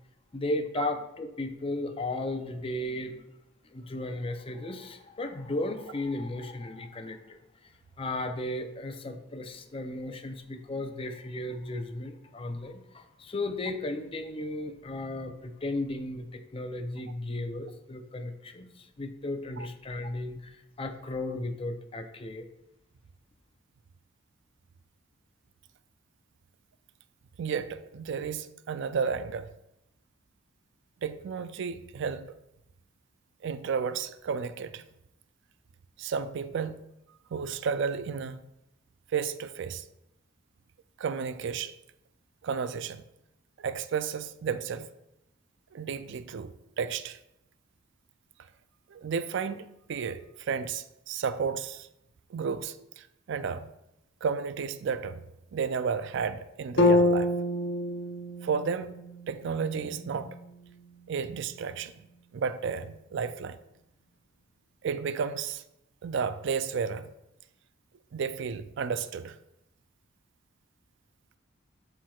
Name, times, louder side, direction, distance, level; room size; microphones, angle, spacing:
voice 1, 0.3-3.3 3.7-7.7 8.0-22.5, left 2 dB, 25° left, 0.5 m, -35 dB
voice 2, 27.4-29.5 31.0-32.3 33.4-34.8 36.0-36.8 37.3-38.4 39.1-39.8 41.0-41.8 42.4-43.0 43.6-44.9 45.7-47.2 48.9-51.9 52.3-53.7 54.2-55.2 55.5-57.3 58.4-59.0 59.3-60.4 61.1-61.9 62.3-63.6 64.8-65.6 66.0-67.1 68.1-69.4, right 6 dB, 60° right, 0.4 m, -32 dB
sound 1, 56.8-60.8, left 2 dB, 60° left, 0.8 m, -27 dB
11.5 x 4.5 x 2.3 m
head